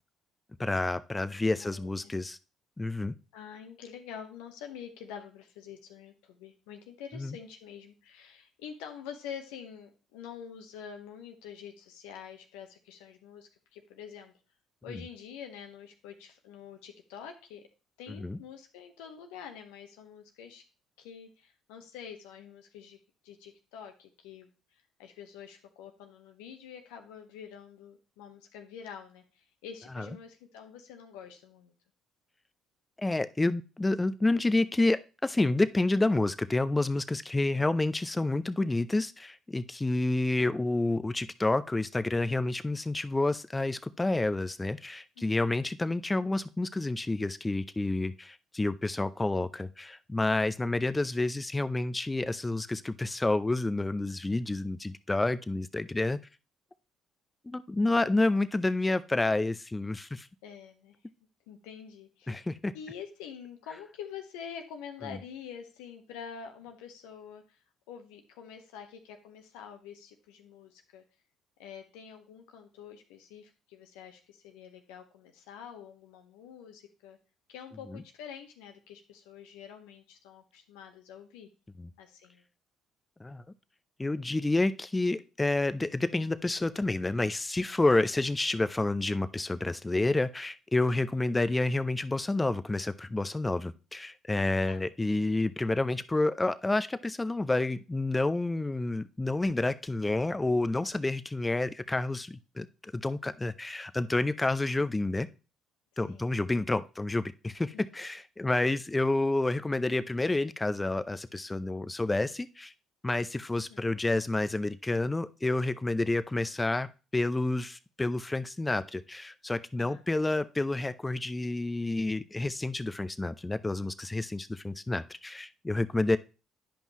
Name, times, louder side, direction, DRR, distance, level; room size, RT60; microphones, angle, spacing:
voice 1, 0.6-2.4 2.8-3.1 7.2-7.4 18.1-18.4 30.0-30.1 33.0-56.2 57.4-60.3 62.3-62.7 81.8-81.9 83.2-83.4 84.0-102.7 103.0-105.3 106.0-112.7 113.0-126.2, left 2 dB, 20° left, 13 dB, 0.6 m, -29 dB
voice 2, 1.6-2.1 3.3-14.3 14.8-17.7 18.0-20.6 21.0-31.7 45.2-45.6 51.0-51.1 54.4-54.5 60.4-61.0 61.5-62.5 62.7-71.0 71.6-77.2 77.5-81.5 82.0-82.4 94.6-94.8 106.0-106.4 113.6-114.0 119.8-120.0, left 8 dB, 80° left, 5 dB, 0.8 m, -47 dB
10.0 x 5.3 x 3.0 m, 0.32 s
hypercardioid pair, 55°, 0 cm